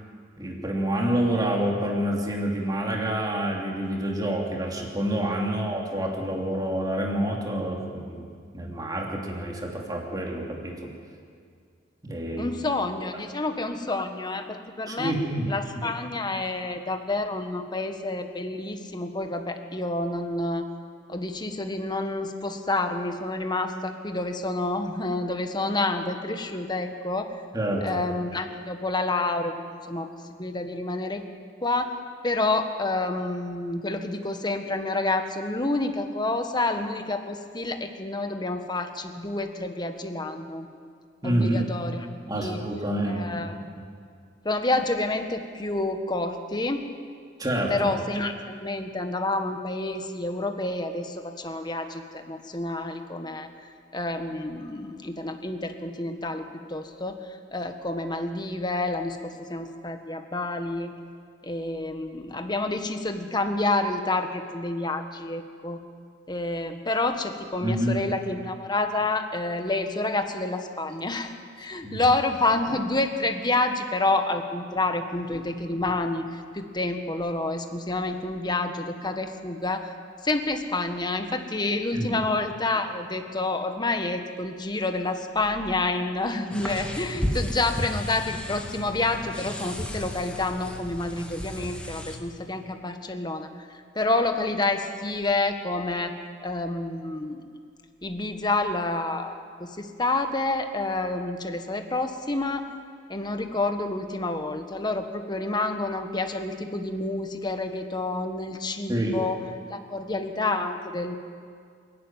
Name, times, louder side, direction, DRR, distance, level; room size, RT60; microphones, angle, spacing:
voice 1, 0.4-8.2 8.5-10.9 12.0-12.5 14.9-15.8 27.5-28.0 41.2-41.7 42.2-43.4 47.4-47.9 67.6-68.0 71.8-72.0 81.9-82.1 108.9-109.1, right 1 dB, 20° right, -1 dB, 3.1 m, -28 dB
voice 2, 12.4-15.2 15.5-20.6 21.1-27.3 27.8-30.1 30.4-31.2 31.6-32.0 32.2-40.7 41.2-42.6 43.1-43.6 44.4-46.8 47.7-53.5 53.9-60.9 61.4-65.8 66.3-79.9 80.2-93.7 93.9-96.1 96.4-97.4 98.0-102.7 103.1-111.2, left 2 dB, 25° left, 6 dB, 1.4 m, -28 dB
sound 1, 86.5-92.2, left 1 dB, 5° left, 1.9 m, -33 dB
27.0 x 12.0 x 9.3 m, 2.2 s
head